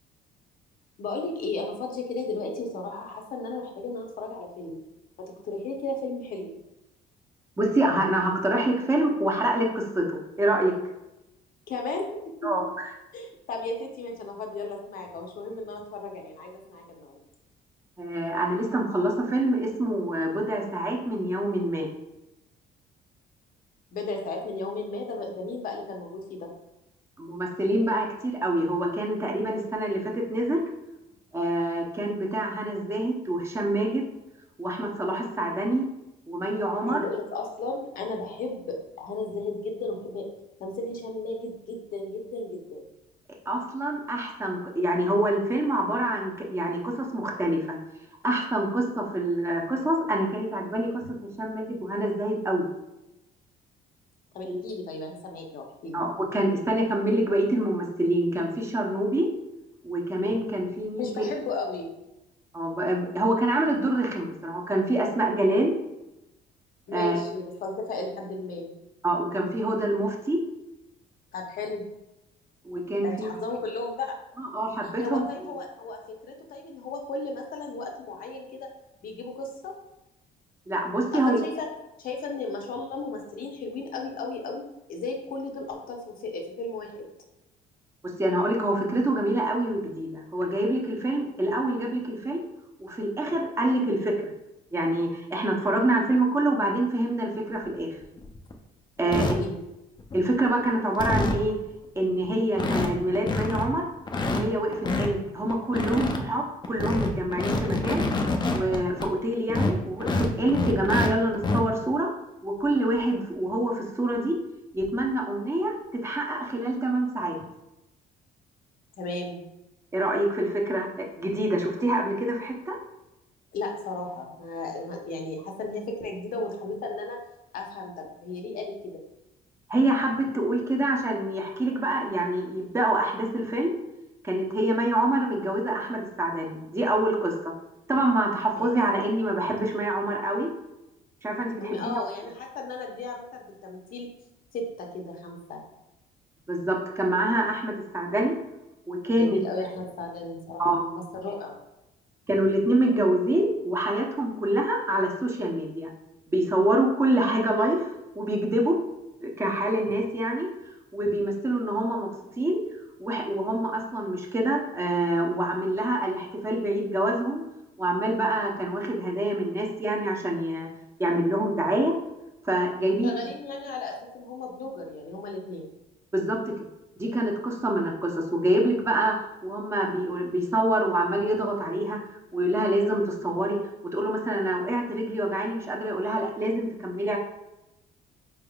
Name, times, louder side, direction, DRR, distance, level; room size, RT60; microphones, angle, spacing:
voice 1, 1.0-4.8 5.4-6.5 11.7-12.5 13.1-17.2 23.9-26.5 36.8-40.2 40.6-42.8 51.0-51.1 54.3-56.0 61.0-61.9 66.9-68.7 71.3-71.8 73.0-74.2 75.0-78.7 79.0-79.7 81.1-81.7 82.0-84.6 84.9-87.0 99.1-99.6 119.0-119.4 123.5-127.2 127.5-128.7 138.5-138.7 141.6-144.1 144.5-145.6 149.2-151.6 173.0-175.7, left 3 dB, 55° left, 2 dB, 0.8 m, -34 dB
voice 2, 7.6-10.7 12.4-12.7 18.0-21.9 27.2-30.6 31.3-34.1 34.6-35.9 36.3-37.0 43.5-47.8 48.2-51.0 51.4-52.7 54.4-54.6 55.9-59.3 59.8-61.3 62.5-65.7 66.9-67.2 69.0-70.4 72.6-73.3 74.4-75.2 80.7-81.4 88.2-92.4 92.8-94.3 94.7-98.0 99.0-99.4 100.1-101.6 102.0-103.8 104.3-108.0 108.5-112.1 112.4-114.4 114.7-115.7 116.0-117.4 119.9-122.8 129.7-133.7 134.2-137.5 137.9-140.5 141.2-142.0 146.5-148.3 148.9-149.4 150.6-150.8 152.3-155.9 156.3-158.8 159.2-160.5 160.9-162.1 162.4-162.6 163.0-167.4 167.8-170.7 171.0-171.9 172.4-173.1 176.1-176.4 177.0-182.0 182.3-183.6 183.9-187.2, right 1 dB, 15° right, 0 dB, 0.7 m, -26 dB
sound 1, 97.7-97.8 98.2-98.5 99.1-99.3 100.0-100.3 100.6-100.7 100.9-101.4 102.0-102.1 102.2-102.3 102.5-102.9 103.1-103.6 104.1-105.1 105.5-106.2 106.6-109.1 109.5-111.1 111.3-111.6 113.0-113.1 113.5-113.6 114.8-115.0, left 2 dB, 25° left, 0.5 m, -26 dB
4.3 x 3.5 x 2.3 m, 0.92 s
cardioid pair, 110°, 17 cm